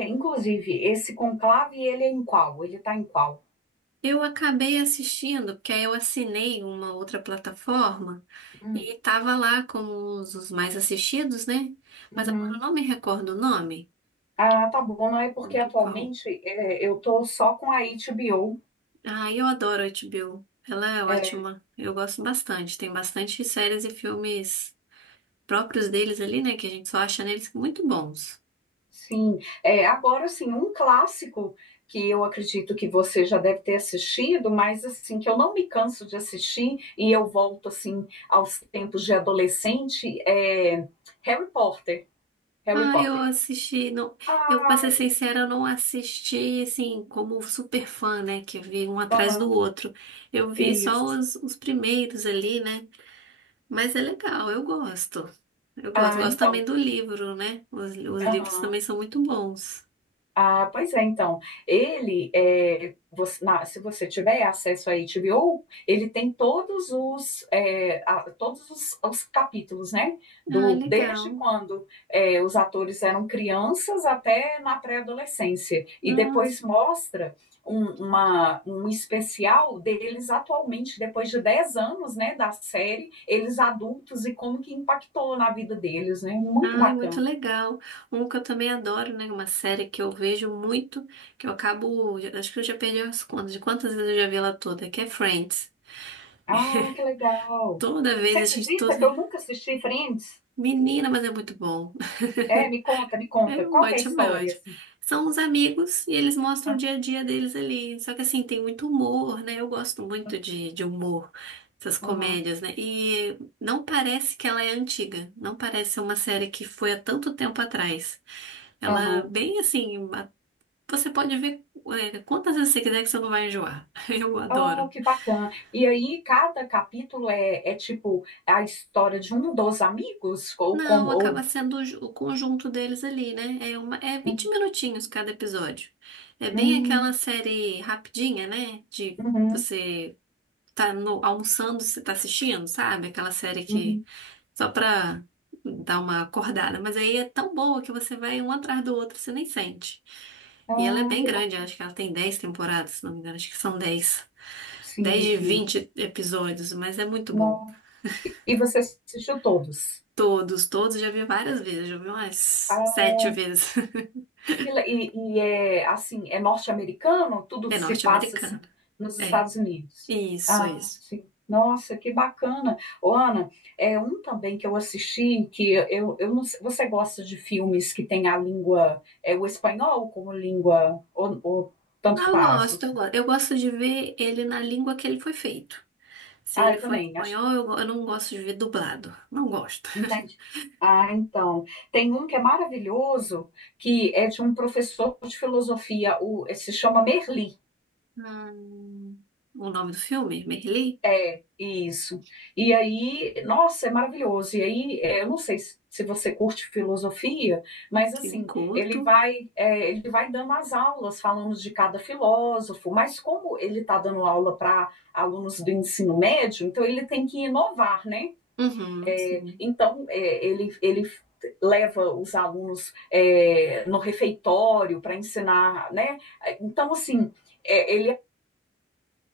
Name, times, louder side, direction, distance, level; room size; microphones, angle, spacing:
voice 1, 0.0-3.4 8.6-8.9 12.1-12.6 14.4-18.6 21.1-21.3 29.1-31.5 31.9-40.8 41.2-42.0 42.7-43.0 44.3-44.9 49.1-49.4 50.6-50.9 55.9-56.6 58.2-58.7 60.4-70.1 70.5-71.8 72.1-77.3 77.7-87.2 96.5-97.8 98.5-100.3 102.5-104.5 106.7-106.8 112.0-112.4 118.9-119.3 124.5-131.4 134.2-134.3 136.5-137.0 139.2-139.6 143.7-144.0 150.7-151.3 154.8-155.6 157.3-157.6 158.5-160.0 162.7-163.3 164.6-168.2 169.0-169.8 170.5-170.8 171.5-173.5 173.8-179.0 179.2-181.6 182.0-182.6 186.6-187.3 189.9-190.2 190.8-197.5 201.0-208.5 208.7-214.9 215.1-218.3 219.1-221.2 221.4-227.3 227.6-228.1, left 1 dB, 30° left, 1.1 m, -24 dB
voice 2, 4.0-13.8 15.4-15.6 15.8-16.1 19.0-24.7 25.0-25.1 25.5-28.4 42.7-53.3 53.7-55.3 55.8-59.8 70.5-71.4 76.0-76.5 86.6-96.9 97.8-99.1 100.6-103.0 103.5-120.3 120.9-125.3 130.7-139.2 139.5-140.1 140.8-144.3 144.6-145.3 145.6-157.6 158.0-158.4 160.2-162.7 163.0-164.7 167.7-168.6 169.2-169.4 170.1-170.9 182.1-185.8 186.1-190.7 198.2-199.2 199.5-200.9 208.2-209.1 218.6-219.6, right 5 dB, 80° right, 0.5 m, -27 dB
2.2 x 2.1 x 2.7 m
head